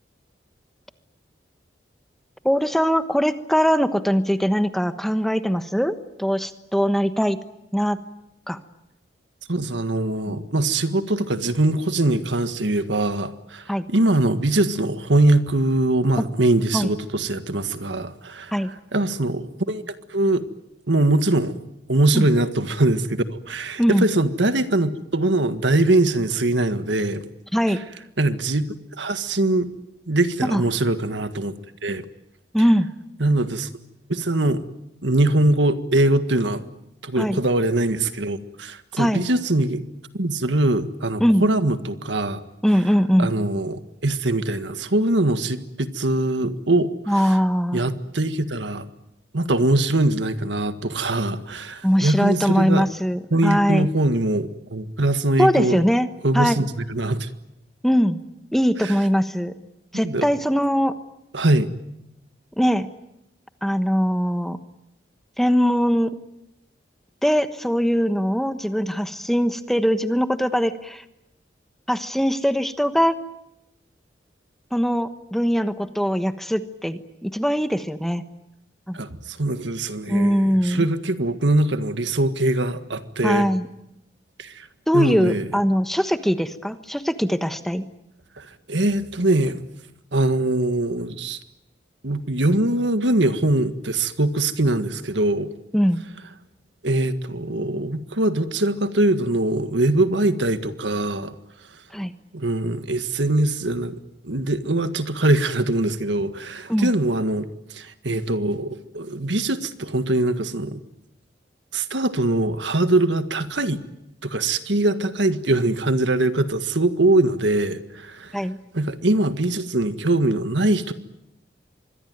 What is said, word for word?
ポールさんはこれからのことについて何か考えてます？どうし、どうなりたいな、か。そうです。あの、まあ、仕事とか自分個人に関して言えば、はい。今あの美術の翻訳をまあお、メインで仕はい。事としてやってますが、はい。やっぱその翻訳ももちろん面うん。白いなと思うんですけど、やっぱりうん。その誰かの言葉の代弁者に過ぎないので、はい。なんか自分で発信できたら面あ、白いかなと思ってて、うん。なので、そ別にあの、日本語、英語っていうのは特にはい。こだわりはないんですけど、その美はい。術に関するあのコうん。ラムとか、うん。うん。うあん。の、エッセイみたいな、そういうのの執筆をやあっていけたら、また面白いんじゃないかなとか、あ、面逆白いと思いにそれがます。翻訳のはい。方にも、あのプラスのそうです影響をよね。及ぼはい。すんじゃないかなと。うん。いいと思います。絶で、対その、はい、ね、あの、専門でそういうのを自分で発信してる、自分の言葉で発信してる人が、その分野のことを訳すって一番いいですよね。あ、あ、そうなんですようね。それがん。結構僕の中でも理想形があって、はい。どなういう、あので、の、書籍ですか？書籍で出したい？えーとね、あのーし読む分には本ってすごく好きなんですけど、うん。えーと、僕はどちらかというとの、ウェブ媒体とか、はい。うん、エスエヌエス じゃなではちょっと軽いかなと思うんですけど、っていうのうん。も、あの、えーと、美術って本当になんかその、スタートのハードルが高いとか、敷居が高いっていうように感じられる方はすごく多いので、はい。なんか今美術に興味のない人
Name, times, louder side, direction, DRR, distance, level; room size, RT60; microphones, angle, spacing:
voice 1, 2.4-7.4 7.7-8.0 8.5-8.6 10.3-10.4 13.7-13.8 16.7-16.9 18.5-18.7 22.1-22.3 23.8-24.1 27.5-27.8 30.5-30.6 32.5-32.9 37.2-37.4 39.0-39.2 41.2-41.5 42.6-43.3 47.1-47.8 51.8-53.9 55.4-56.1 56.3-56.7 57.8-58.2 58.5-59.5 59.9-60.9 62.6-62.9 63.6-64.6 65.4-66.1 67.2-71.0 71.9-73.2 74.7-78.2 78.9-79.0 80.1-80.9 83.2-83.7 84.9-87.8 95.7-96.0 101.9-102.1 106.7-106.9 118.3-118.6, equal, ahead, 9 dB, 1.2 m, -21 dB
voice 2, 9.5-18.6 18.9-20.4 20.9-21.6 21.9-27.3 27.7-27.8 28.2-28.6 29.0-29.7 30.1-31.5 31.8-32.1 33.2-33.7 34.1-34.6 35.0-36.6 37.0-39.8 40.1-42.4 43.2-47.3 47.7-48.9 49.3-52.9 53.3-55.8 56.2-57.3 58.8-58.9 60.0-60.3 61.3-61.7 78.9-83.5 84.4-84.7 84.9-85.5 88.4-89.6 90.1-91.4 92.0-95.5 96.8-101.3 102.3-104.0 104.2-110.8 111.7-113.8 114.2-118.3 118.7-120.9, right 2 dB, 90° right, 10 dB, 1.7 m, -22 dB
25.5 x 22.0 x 9.3 m, 0.83 s
head